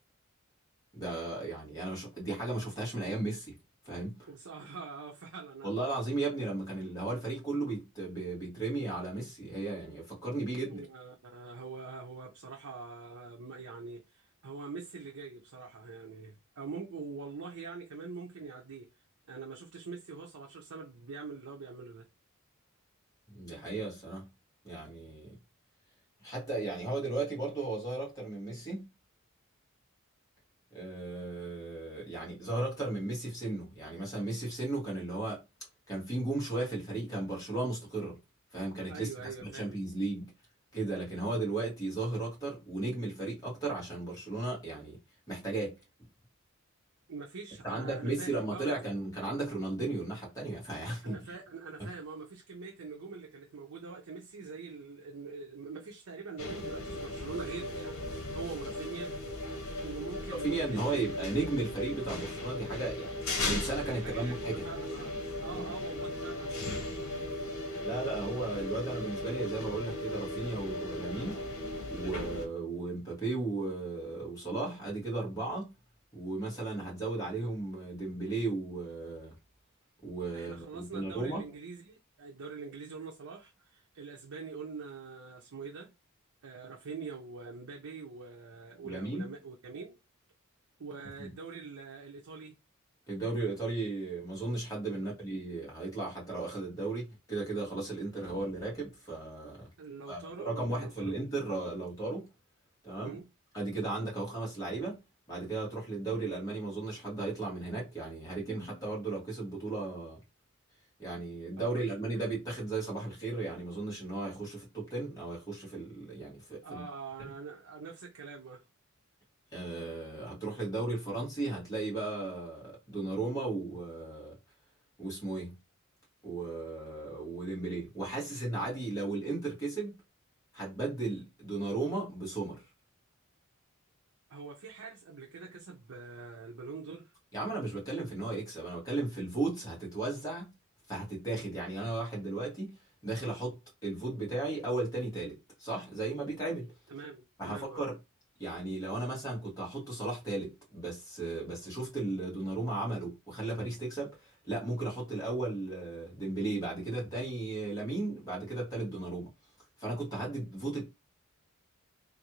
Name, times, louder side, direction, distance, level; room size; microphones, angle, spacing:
voice 1, 0.9-3.6 3.9-4.3 5.6-10.8 23.3-24.3 24.6-25.4 26.2-28.9 30.7-35.4 35.9-38.2 38.5-40.3 40.7-45.0 45.3-45.8 47.6-51.4 51.8-51.9 60.4-63.2 63.4-64.6 65.5-65.7 67.8-71.4 71.9-75.7 76.1-79.3 80.0-81.4 88.8-89.3 91.2-91.3 93.1-99.7 100.1-102.3 102.8-103.2 103.5-105.0 105.3-110.2 111.0-116.8 117.2-117.3 119.5-124.4 125.0-125.6 126.2-130.0 130.5-132.6 137.3-140.5 140.9-142.8 143.0-146.7 147.4-148.0 148.4-159.3 159.8-160.9, right 2 dB, 15° left, 1.7 m, -35 dB
voice 2, 4.3-5.7 10.7-18.9 19.3-22.0 38.9-39.8 47.1-48.9 51.0-59.1 59.8-61.1 63.9-65.1 65.4-66.6 80.3-85.9 86.4-90.0 90.8-92.6 94.9-95.0 99.8-101.2 103.0-103.3 111.6-111.8 116.6-118.6 134.3-137.1 146.9-147.8, right 4 dB, 85° right, 0.6 m, -44 dB
sound 1, 56.4-72.5, left 1 dB, 70° left, 1.1 m, -37 dB
3.2 x 2.5 x 2.9 m
head